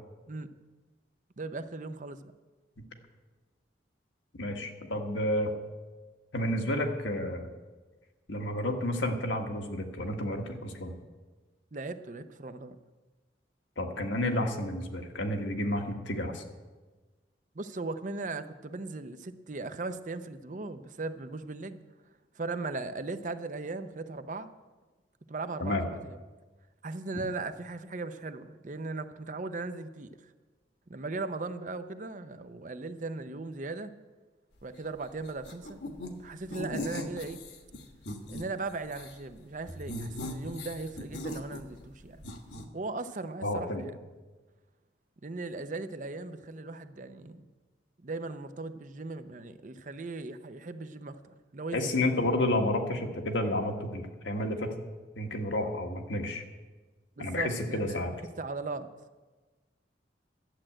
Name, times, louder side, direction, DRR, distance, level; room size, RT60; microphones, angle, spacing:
voice 1, 1.4-2.3 11.7-12.8 17.5-21.8 22.3-24.5 25.3-26.2 26.8-30.3 30.9-33.9 34.6-35.8 36.2-37.4 38.3-42.2 42.7-44.0 45.2-47.4 48.0-52.2 57.2-58.0 58.4-58.9, right 3 dB, 40° right, 11 dB, 0.6 m, -38 dB
voice 2, 4.4-5.5 6.3-7.5 8.3-10.9 13.8-16.4 25.6-25.8 43.4-43.8 51.7-54.7 55.2-56.4 57.2-58.1, left 1 dB, 80° left, 3 dB, 1.5 m, -30 dB
sound 1, 35.4-36.1 36.5-38.4 38.8-39.2 39.7-41.9 42.2-42.6, left 1 dB, 65° left, 1.3 m, -39 dB
12.0 x 7.6 x 8.8 m, 1.3 s
head